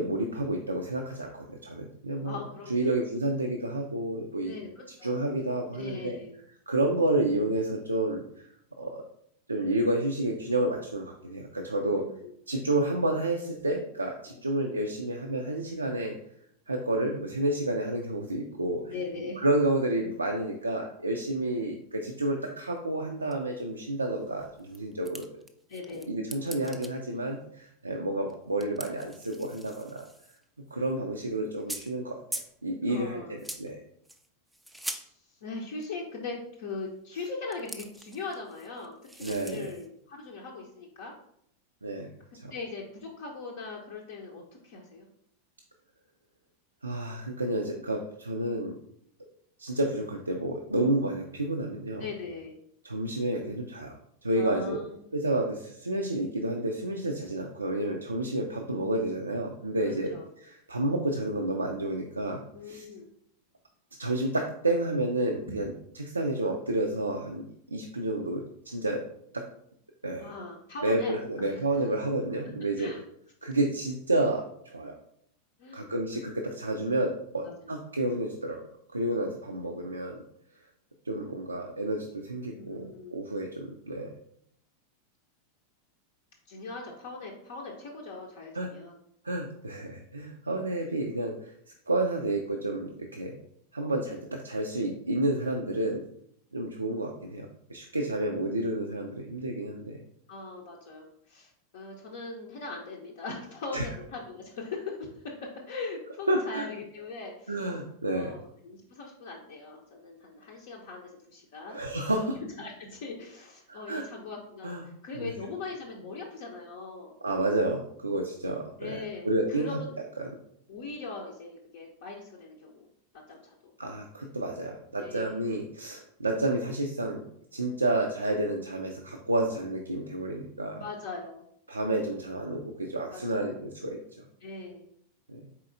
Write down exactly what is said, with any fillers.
몰입하고 있다고 생각하지 않거든요 저는. 그냥 뭐 아 주의력이 그렇군요. 분산되기도 하고 뭐 이 네 그렇죠. 집중하기도 하고 하는데 예. 그런 거를 이용해서 좀 어 좀 일과 휴식의 균형을 맞추는 것 같긴 해요. 그러니까 저도 음. 집중을 한 번 했을 때 그러니까 집중을 열심히 하면 한 시간에 할 거를 뭐 세네 시간에 하는 경우도 있고 뭐 네네. 그런 경우들이 많으니까 열심히 그러니까 집중을 딱 하고 한 다음에 좀 쉰다든가 좀 정신적으로 좀 좀 네네. 일을 천천히 하긴 하지만 예 뭔가 머리를 많이 안 쓰고 한다거나 뭐 그런 방식으로 좀 쉬는 것 같아요 이 일을 할 어. 때는. 네. 네 휴식 근데 그 휴식이라는 게 되게 중요하잖아요. 특히 네. 일을 하루 종일 하고 있으니까. 네 그쵸. 그때 이제 부족하거나 그럴 때는 어떻게 하세요? 아 그러니깐요. 이제 그러니까 저는 진짜 부족할 때 뭐 너무 만약 피곤하면요. 네네. 점심에 그냥 좀 자요. 저희가 이제 아. 회사가 그 수 수면실이 있기도 한데 수면실에서 자진 않고요. 왜냐면 점심에 밥도 먹어야 되잖아요. 근데 이제 그렇죠. 밥 먹고 자는 건 너무 안 좋으니까 음. 점심 딱 땡 하면은 그냥 책상에 좀 엎드려서 한 이십 분 정도 진짜 딱 예 아 파워냅. 냅을 하고 네 파워냅을 하거든요. 근데 이제 그게 진짜 좋아요. 가끔씩 그렇게 딱 자 주면 어 딱 맞아요. 개운해지더라고요. 그리고 나서 밥 먹으면 좀 뭔가 에너지도 생기고 음. 오후에 좀 네. 중요하죠. 파워냅, 파워냅 최고죠 잘 자면. 네. 파워냅이 그냥 습관화돼 있고 좀 이렇게 한 번 잘 때 딱 잘 수 있 있는 사람들은 좀 좋은 것 같긴 해요. 쉽게 자면 못 이루는 사람도 힘들긴 한데. 아 맞아요. 어 저는 해당 안 됩니다. 파워냅 못 합니다 저는. 푹 자야 되기 때문에 어 네. 이십 분 삼십 분 안 돼요. 저는 한 한 시간 반에서 두 시간 이렇게 자야지 어 이게 잔 것 같구나. 그리고 왜 네. 너무 많이 자면 머리 아프잖아요. 아 맞아요. 그거 진짜 예 예. 머리가 그러면 띵합니다 약간. 오히려 이제 그게 마이너스가 되는 경우 낮잠 자도. 아 그것도 맞아요. 예. 낮잠이 낮잠이 사실상 진짜 자야 되는 잠에서 갖고 와서 자는 느낌이 돼 버리니까 맞아요. 밤에 좀 잠 안 오고 그게 좀 악순환이 맞아요. 될 수가 있죠. 예. 네.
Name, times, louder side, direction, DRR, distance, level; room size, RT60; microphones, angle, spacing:
voice 1, 0.0-2.4 2.7-4.6 5.0-6.2 6.7-8.2 8.8-9.0 9.5-12.1 12.5-16.2 16.7-18.9 19.4-25.4 26.1-30.1 30.7-32.2 32.6-33.8 39.2-39.7 41.8-42.5 46.8-48.7 49.6-52.1 52.8-54.8 55.1-60.1 60.4-62.8 64.0-69.0 69.3-69.4 70.0-70.3 70.8-72.9 73.4-74.9 75.7-78.6 78.9-80.2 81.1-82.8 83.1-84.1 88.5-88.7 89.2-91.5 91.9-93.4 93.7-96.0 96.5-100.0 103.7-103.8 106.3-106.6 107.5-108.3 111.7-112.4 113.7-114.0 114.6-114.9 115.1-115.3 117.2-119.8 120.2-120.3 123.8-127.2 127.5-130.8 131.7-134.0 135.3-135.5, right 1 dB, 80° right, 1 dB, 0.4 m, -30 dB
voice 2, 2.2-2.9 4.4-5.1 5.7-6.3 11.7-12.3 14.3-14.4 18.9-19.4 25.7-26.1 32.9-33.4 34.9-41.1 42.5-45.1 52.0-52.5 54.3-55.0 59.9-60.2 62.5-63.1 65.4-65.6 70.2-71.1 72.8-73.0 75.6-75.9 76.1-76.2 77.4-77.7 82.5-83.2 86.5-88.9 100.3-105.2 105.7-107.7 108.1-111.8 112.2-117.2 118.8-120.0 120.7-122.9 123.3-123.7 125.0-125.4 130.8-131.4 133.1-133.6 134.4-134.8, left 4 dB, 55° left, -2 dB, 0.6 m, -40 dB
sound 1, 22.8-22.9 23.3-23.4 23.7-23.8 24.1-26.1 26.3-26.9 28.3-28.4 28.6-30.4 30.8-31.0 31.4-31.9 32.3-32.5 33.4-33.7 34.0-35.1 35.8-35.9 37.5-39.9, right 1 dB, 5° right, 0.3 m, -42 dB
4.3 x 4.0 x 2.5 m, 0.70 s
figure-of-eight pair, 90°, 0 cm